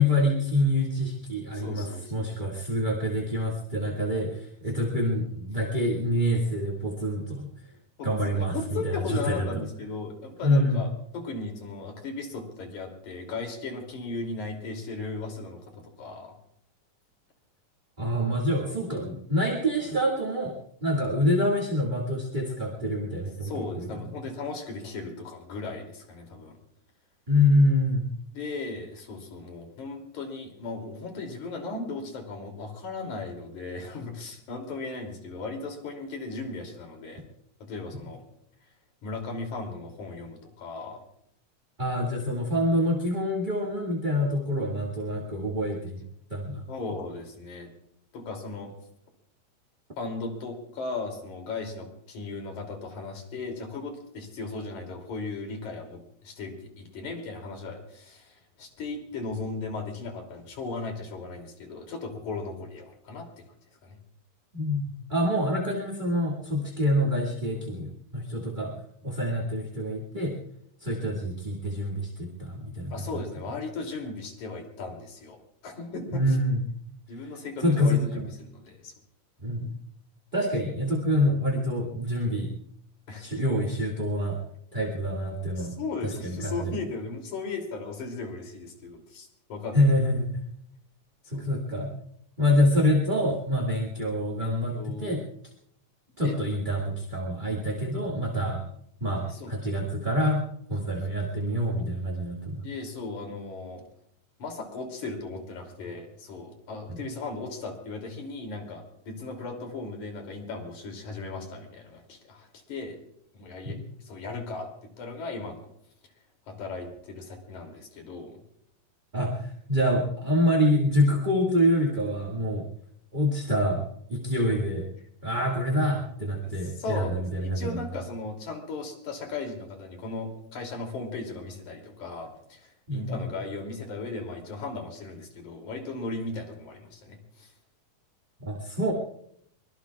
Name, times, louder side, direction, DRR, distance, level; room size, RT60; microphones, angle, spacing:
voice 1, 0.0-7.5 8.0-9.6 10.4-10.8 18.0-20.5 20.8-23.9 27.3-28.1 41.8-46.0 46.3-46.6 64.5-68.7 69.0-70.4 70.8-73.2 76.1-76.6 77.6-78.0 79.4-79.7 80.3-82.5 83.2-84.4 84.7-85.8 86.2-86.7 89.7-90.3 91.3-91.9 92.4-95.2 96.2-98.7 99.0-100.4 100.7-102.6 106.9-107.0 113.6-113.8 119.1-122.6 123.1-124.9 125.2-127.9 132.9-133.2 138.4-138.9, left 1 dB, 20° right, -2 dB, 1.6 m, -26 dB
voice 2, 1.5-2.3 8.0-16.3 23.4-26.6 28.3-37.2 37.6-38.2 39.0-41.0 46.7-47.7 48.1-48.7 50.0-63.4 63.8-64.0 72.9-76.2 77.1-78.9 83.1-83.3 85.6-89.8 91.3-91.5 94.4-95.2 96.2-96.4 99.2-99.6 102.6-103.8 104.4-113.0 113.3-114.7 115.0-115.7 116.5-118.4 126.4-137.5, left 3 dB, 60° left, 3 dB, 4.2 m, -37 dB
24.0 x 22.5 x 2.4 m, 0.69 s
omnidirectional pair, 3.8 m